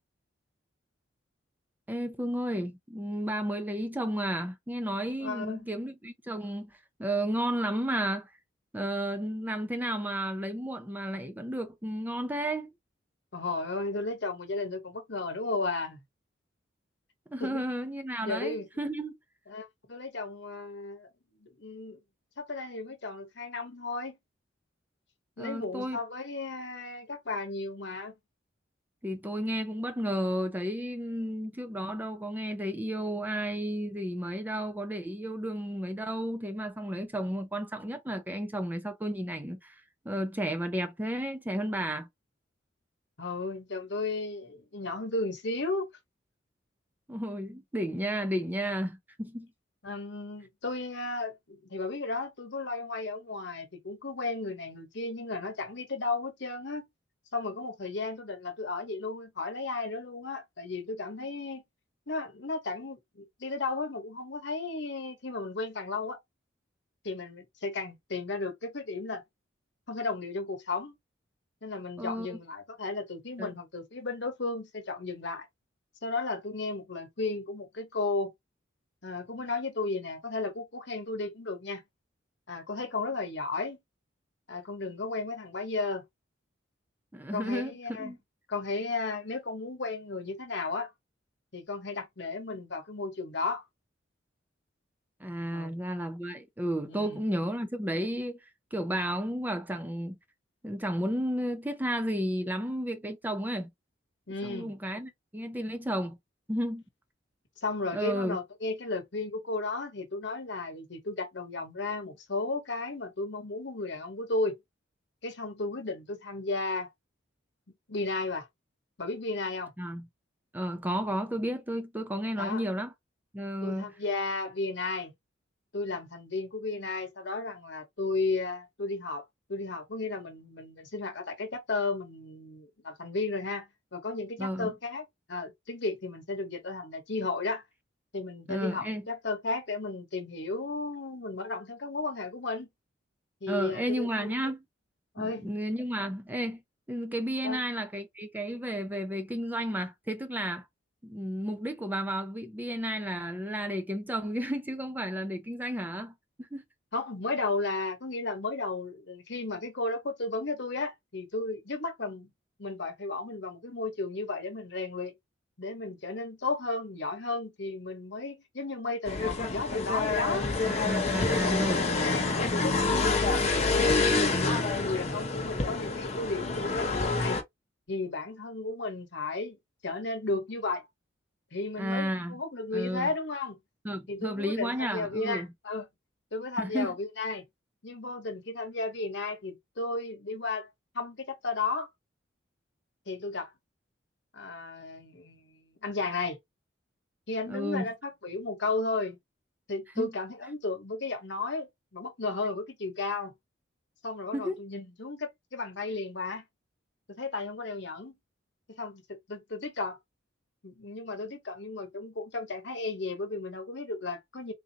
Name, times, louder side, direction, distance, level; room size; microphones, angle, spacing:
voice 1, 1.9-6.7 7.0-8.3 8.7-12.7 17.3-19.2 25.4-26.0 29.0-42.1 47.1-49.5 72.0-72.4 73.4-73.5 87.1-87.7 88.0-88.2 95.2-98.4 98.7-100.2 100.6-103.7 104.4-106.2 106.5-106.8 107.9-108.4 119.8-120.0 120.5-122.9 123.3-123.9 134.4-134.7 138.5-139.0 143.5-144.6 145.2-146.6 146.9-150.6 151.0-156.6 170.6-171.8 172.5-172.7 181.8-182.3 182.7-183.1 183.8-185.5 186.6-186.9 197.5-197.9 200.0-200.1 204.3-204.6, equal, 10° right, 0.5 m, -32 dB
voice 2, 5.2-5.6 13.3-16.0 17.4-17.6 18.2-18.7 19.5-21.1 21.4-22.0 22.4-24.2 25.4-28.1 43.2-45.9 49.8-56.8 57.3-61.6 62.1-66.2 67.0-69.2 69.9-70.9 71.6-75.5 76.0-78.3 79.0-81.8 82.5-83.8 84.5-86.0 87.3-88.1 88.5-90.9 91.5-93.6 95.5-95.8 96.9-97.2 104.3-104.7 107.6-114.6 115.2-116.9 117.9-118.5 119.0-119.7 122.4-122.7 123.6-125.1 125.7-129.2 129.5-133.7 133.9-137.6 138.1-142.7 143.4-144.3 145.1-145.5 147.4-147.6 156.9-162.3 162.6-165.1 165.6-170.5 171.1-173.4 173.7-177.4 177.9-179.6 179.8-180.9 181.5-183.6 184.1-185.9 186.3-187.4 187.8-190.7 190.9-191.9 193.1-193.5 194.3-196.4 197.3-199.2 199.7-203.3 204.0-206.4 207.2-208.1 208.7-210.0 210.6-214.5, left 3 dB, 65° left, 1.1 m, -34 dB
sound 1, 169.0-177.4, left 3 dB, 35° left, 0.8 m, -27 dB
3.8 x 2.7 x 2.8 m
head